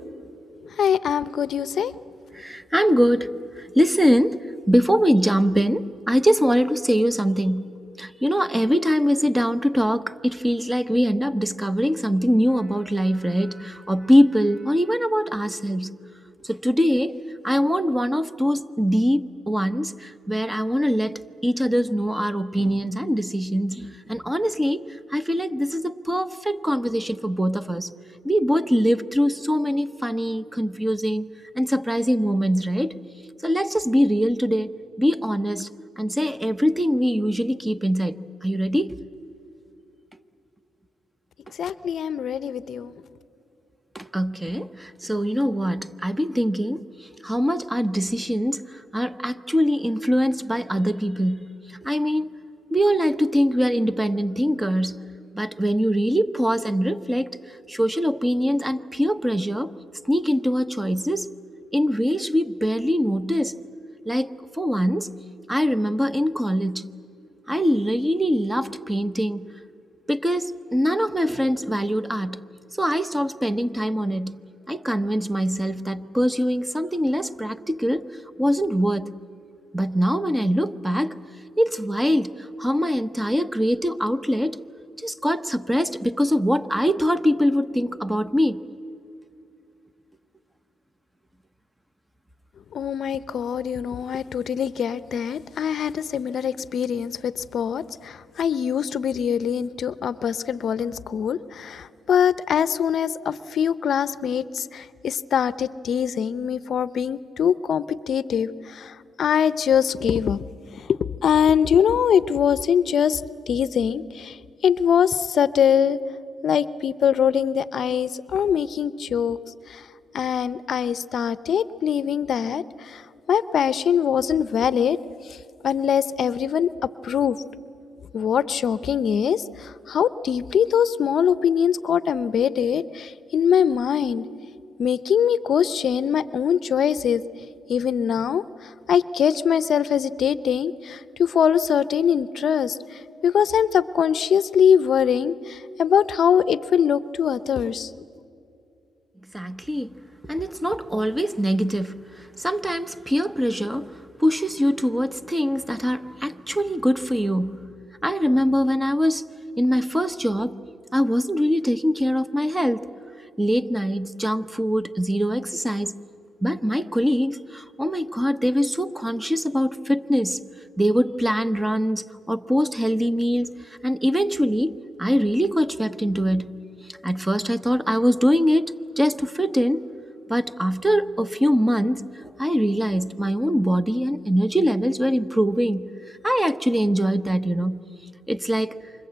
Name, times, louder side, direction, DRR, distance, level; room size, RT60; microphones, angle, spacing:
voice 1, 0.6-1.9 41.6-42.9 92.7-110.4 110.7-113.2 113.5-114.4 114.6-116.0 116.4-119.4 119.7-119.8 120.1-123.0 123.3-125.0 125.2-125.4 125.6-127.4 128.1-134.3 134.8-137.2 137.7-147.9, left 8 dB, 60° left, 15 dB, 0.7 m, -23 dB
voice 2, 2.3-3.3 3.6-4.4 4.7-15.9 16.4-17.1 17.4-27.9 28.2-31.3 31.5-33.0 33.4-34.7 35.0-35.7 36.0-39.0 43.9-52.3 52.7-55.0 55.3-57.4 57.7-59.7 60.1-61.3 61.7-63.5 64.0-65.1 65.5-66.8 67.5-69.5 70.1-72.4 72.8-74.3 74.7-78.1 78.4-79.1 79.7-81.2 81.6-84.6 85.0-88.6 149.3-150.0 150.2-157.6 158.0-159.2 159.6-160.6 160.9-162.9 163.4-165.9 166.4-170.4 170.8-173.6 173.8-176.5 176.9-179.8 180.3-187.8 188.3-188.8, equal, 10° right, 11 dB, 1.0 m, -23 dB
28.0 x 25.5 x 8.0 m, 2.6 s
cardioid pair, 90°, 0 cm